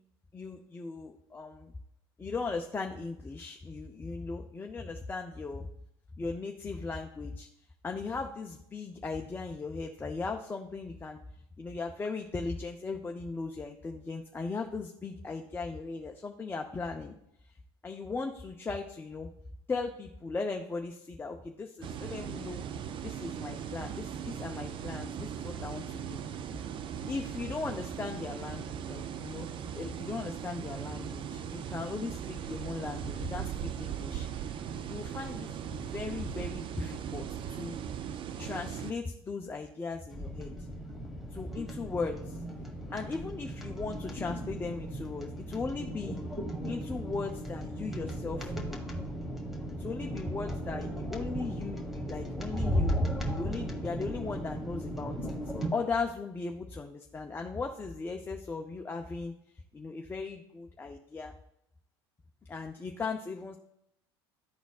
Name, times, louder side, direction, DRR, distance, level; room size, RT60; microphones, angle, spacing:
voice 1, 0.3-1.7 2.2-5.7 6.2-7.5 7.8-11.2 11.6-17.1 17.8-19.3 19.7-22.7 23.0-26.2 27.1-29.5 29.7-34.3 34.9-35.5 35.9-37.8 38.4-40.5 41.3-42.4 42.9-46.2 46.6-48.8 49.8-53.0 53.4-55.4 55.7-59.3 59.7-61.3 62.5-63.6, left 4 dB, 15° left, 3 dB, 0.6 m, -37 dB
sound 1, 21.8-38.9, right 8 dB, 40° right, 0.5 m, -39 dB
sound 2, 40.1-55.7, equal, ahead, 1.4 m, -36 dB
12.0 x 4.0 x 2.4 m, 0.77 s
hypercardioid pair, 90°, 13 cm